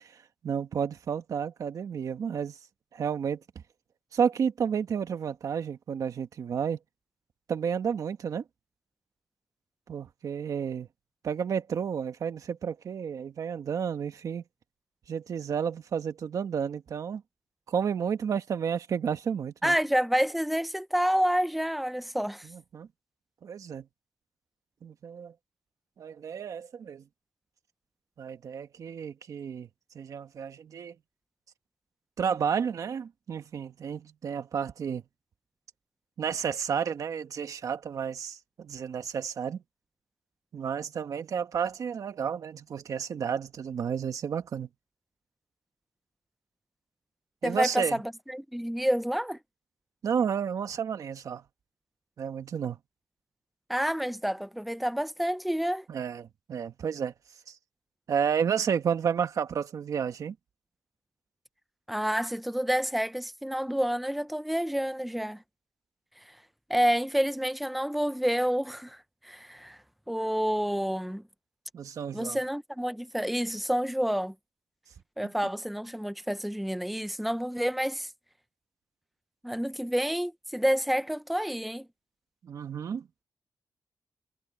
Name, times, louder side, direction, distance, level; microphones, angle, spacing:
voice 1, 0.4-2.6 2.9-3.4 4.1-6.8 7.5-8.4 9.9-10.9 11.2-14.4 15.1-17.2 17.7-19.7 22.4-22.9 23.4-23.8 24.8-25.3 26.0-27.0 28.2-29.7 29.9-30.9 32.2-35.0 36.2-39.6 40.5-44.7 47.4-48.0 50.0-51.4 52.2-52.8 55.9-57.1 58.1-60.3 71.7-72.4 82.4-83.2, right 7 dB, 70° right, 1.6 m, -31 dB
voice 2, 19.6-22.5 47.4-49.4 53.7-55.8 61.9-65.4 66.3-66.4 66.7-69.8 70.1-71.2 72.1-74.3 75.2-78.1 79.4-81.9, equal, ahead, 0.8 m, -29 dB
wide cardioid pair, 140°, 6 cm